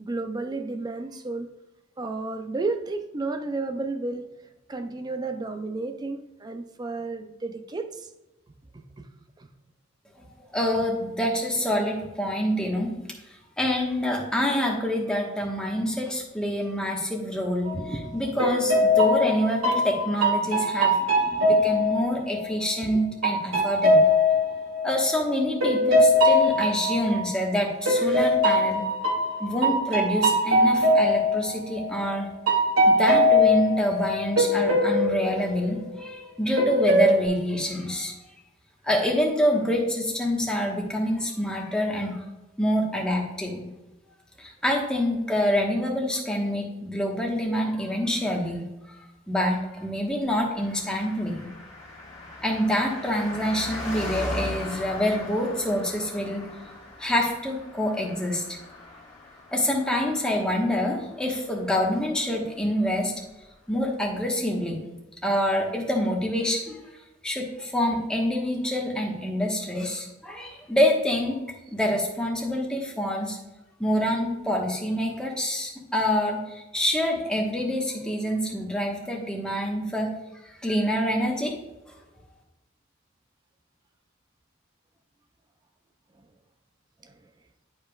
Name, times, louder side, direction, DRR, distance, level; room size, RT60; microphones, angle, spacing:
voice 1, 0.0-1.5 2.0-4.3 4.7-8.1 9.0-9.1 9.4-9.5 17.7-18.2 21.2-21.8 22.8-23.0 87.0-87.2, right 3 dB, 20° right, 6 dB, 0.4 m, -32 dB
voice 2, 10.5-13.0 13.6-21.0 21.4-24.1 24.8-28.8 29.4-32.3 32.9-38.1 38.8-42.2 42.6-43.6 44.4-48.7 49.3-51.5 52.4-56.5 57.0-58.6 59.5-63.1 63.7-64.8 65.2-66.8 67.2-71.4 71.7-73.4 73.8-80.1 80.4-81.6, equal, 5° left, -1 dB, 1.2 m, -26 dB
sound 1, 17.7-18.0 18.4-22.7 23.2-27.4 27.9-32.1 32.5-36.2 36.6-37.3, left 1 dB, 85° right, 2.5 m, -22 dB
Car passing by, 50.4-62.3 62.5-62.6, left 2 dB, 30° left, 1.9 m, -39 dB
11.0 x 5.2 x 2.3 m, 1.0 s
head